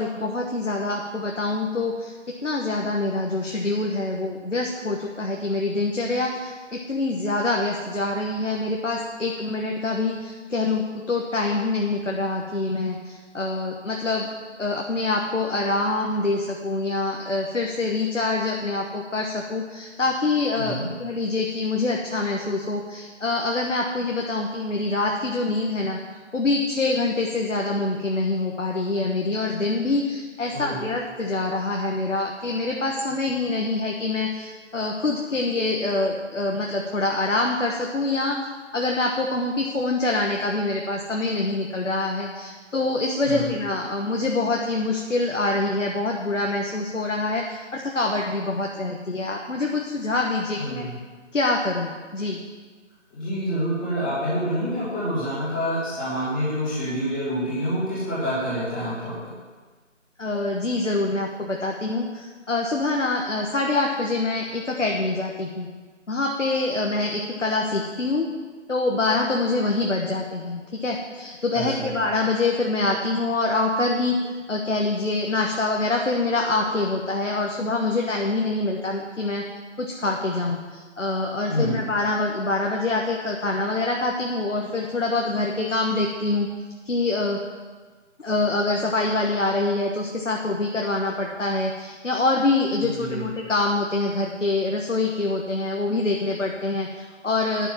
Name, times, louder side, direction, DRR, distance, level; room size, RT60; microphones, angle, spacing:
voice 1, 0.0-2.1 2.4-14.3 14.6-26.0 26.3-38.4 38.7-50.8 51.3-52.4 60.2-65.7 66.1-68.3 68.7-79.4 79.8-86.5 86.9-87.4 88.2-97.7, left 2 dB, 70° left, 0 dB, 1.3 m, -25 dB
voice 2, 20.5-20.9 30.5-30.8 43.2-43.5 50.6-50.9 53.1-59.3 71.5-71.9 81.5-81.7 92.8-93.2, equal, 10° left, -13 dB, 2.5 m, -27 dB
10.0 x 7.1 x 7.3 m, 1.4 s
figure-of-eight pair, 165°, 38 cm